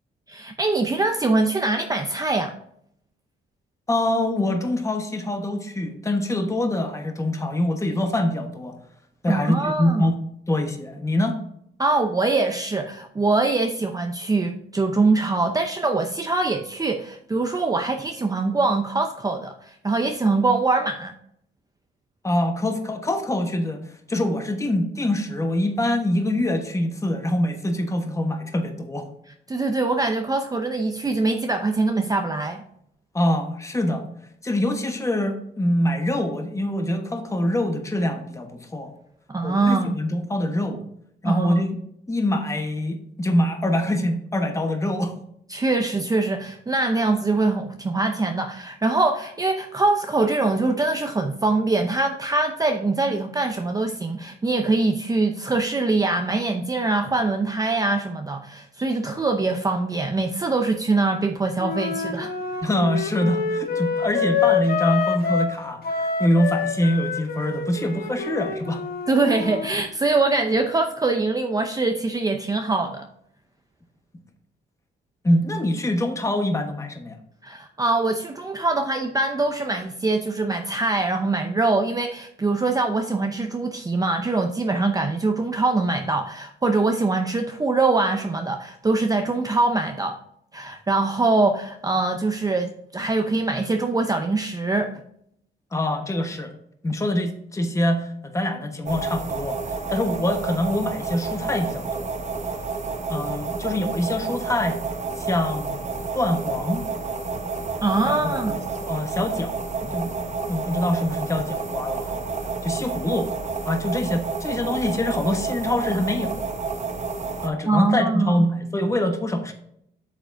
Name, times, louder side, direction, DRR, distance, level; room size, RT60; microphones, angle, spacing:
voice 1, 0.3-2.5 9.3-10.1 11.8-21.1 29.5-32.6 39.3-40.0 41.2-41.6 45.5-62.3 69.1-73.1 77.4-90.2 90.5-94.9 107.8-108.5 117.7-118.4, right 3 dB, 20° right, 5 dB, 0.6 m, -23 dB
voice 2, 3.9-8.8 9.2-10.1 10.5-11.4 22.2-23.8 24.1-29.1 33.1-34.1 34.4-38.9 39.4-40.8 41.2-41.8 42.1-45.1 62.6-68.8 75.2-77.2 95.7-96.5 96.8-102.1 103.1-104.8 105.2-105.9 106.1-106.8 108.0-109.6 109.9-112.2 112.6-113.3 113.6-116.5 117.4-119.5, left 1 dB, 15° left, 5 dB, 1.1 m, -24 dB
Wind instrument woodwind instrument, 61.6-65.6 65.8-69.8, left 6 dB, 50° left, 1.3 m, -26 dB
sound 1, 98.9-117.5, right 4 dB, 35° right, 1.1 m, -30 dB
8.8 x 7.1 x 2.6 m, 0.71 s
cardioid pair, 90°, 20 cm